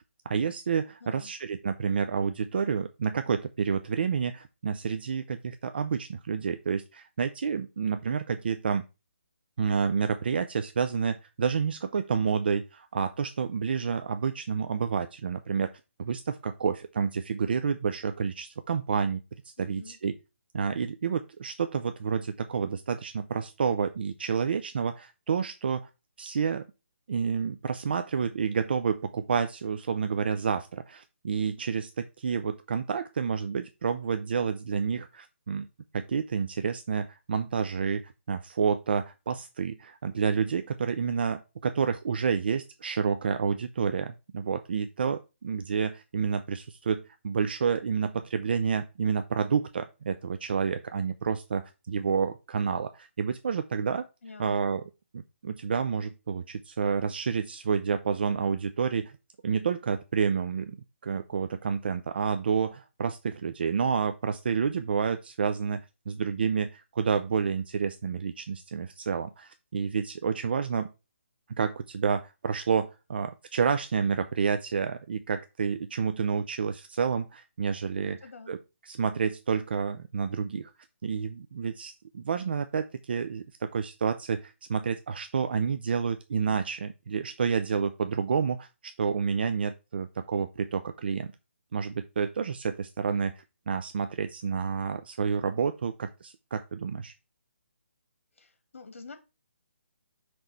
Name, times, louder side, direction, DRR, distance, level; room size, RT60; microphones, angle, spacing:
voice 1, 0.3-8.8 9.6-15.7 16.0-20.1 20.5-25.9 26.2-26.7 27.1-35.7 35.9-54.0 54.4-54.8 55.1-59.1 59.4-60.8 61.0-70.9 71.6-78.2 78.5-78.6 78.8-80.7 81.0-91.3 91.7-97.1, right 6 dB, 50° right, 9 dB, 0.4 m, -29 dB
voice 2, 1.0-1.3 19.6-20.0 54.2-54.6 78.0-78.5 98.4-99.2, left 4 dB, 75° left, 7 dB, 1.6 m, -47 dB
5.9 x 3.1 x 5.3 m, 0.28 s
hypercardioid pair, 170°, 7 cm